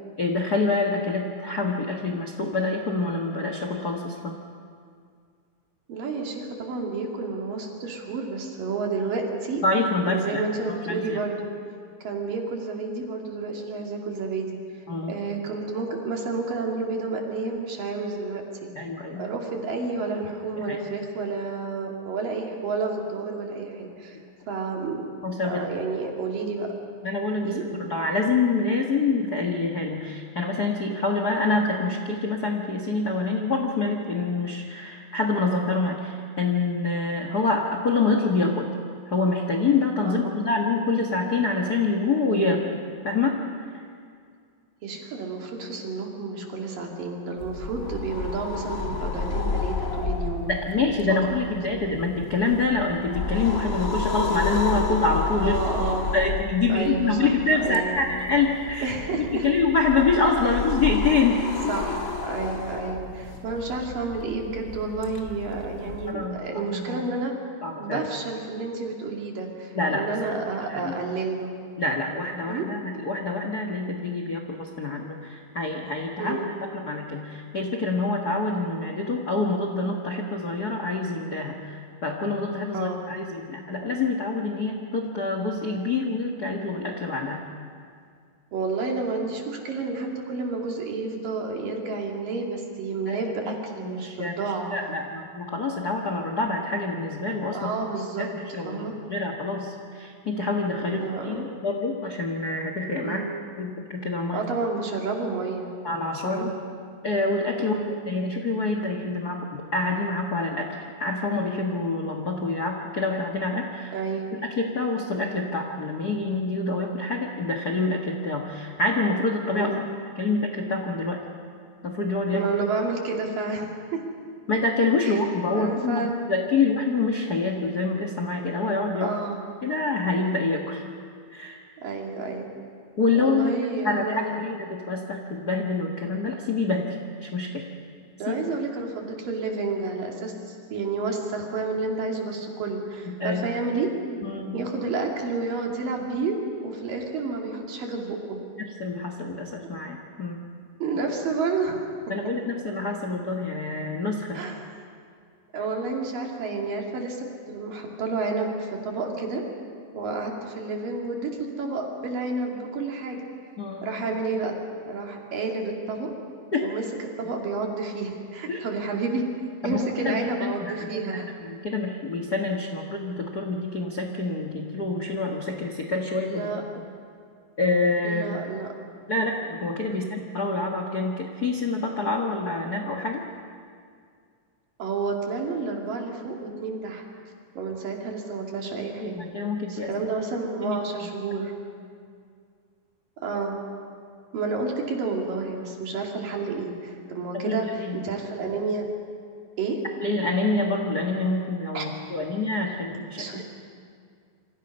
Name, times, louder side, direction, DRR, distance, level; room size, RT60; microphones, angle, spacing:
voice 1, 0.2-4.4 9.6-11.2 14.9-15.1 18.7-19.2 20.7-20.8 25.2-25.6 27.0-38.7 39.1-42.6 43.0-43.4 43.7-43.9 50.5-55.6 56.1-61.7 66.1-67.0 67.6-68.0 69.7-70.0 70.7-70.9 71.8-87.4 93.1-93.5 93.8-97.7 98.2-103.3 103.6-104.4 105.8-106.5 107.0-107.8 108.1-110.7 111.0-113.9 114.3-119.9 120.1-121.2 121.8-122.4 124.5-129.1 129.6-130.8 131.3-131.6 133.0-133.5 133.8-137.7 138.3-138.4 143.1-143.5 144.2-144.5 148.6-150.4 152.1-154.4 163.6-163.9 166.5-166.7 168.5-168.6 169.6-176.6 177.6-178.4 179.1-183.2 189.0-189.9 190.6-190.8 197.3-198.2 200.0-203.4, left 3 dB, 70° left, 2 dB, 0.9 m, -26 dB
voice 2, 5.9-9.6 10.1-11.5 12.0-14.6 15.1-18.7 19.2-24.2 24.5-25.1 25.5-26.7 27.4-27.6 40.0-40.4 44.8-50.5 51.1-51.2 55.4-56.1 56.7-57.3 57.6-57.9 58.8-59.5 61.7-67.3 67.8-71.5 72.5-72.7 76.2-76.5 82.7-83.1 88.5-94.7 97.5-98.3 98.6-98.9 100.9-101.4 103.0-103.3 104.3-105.8 106.1-106.5 107.6-107.9 113.9-114.3 119.6-119.8 122.3-124.0 125.0-125.2 125.5-126.1 129.0-129.4 131.8-132.5 133.2-134.4 138.2-143.9 144.5-148.4 149.6-149.7 150.8-151.9 154.3-154.6 155.5-159.4 159.9-163.2 163.8-164.6 164.9-166.1 166.6-166.8 167.2-169.3 169.6-171.3 176.2-176.6 178.0-178.7 179.9-180.0 184.8-187.0 187.6-189.2 189.7-191.5 193.2-193.6 194.3-198.9 199.6-199.8 201.7-201.9 203.2-203.4, right 4 dB, 65° right, 0 dB, 4.1 m, -30 dB
sound 1, 47.4-66.1, left 4 dB, 45° left, 1.1 m, -31 dB
28.0 x 25.5 x 5.5 m, 2.2 s
omnidirectional pair, 4.4 m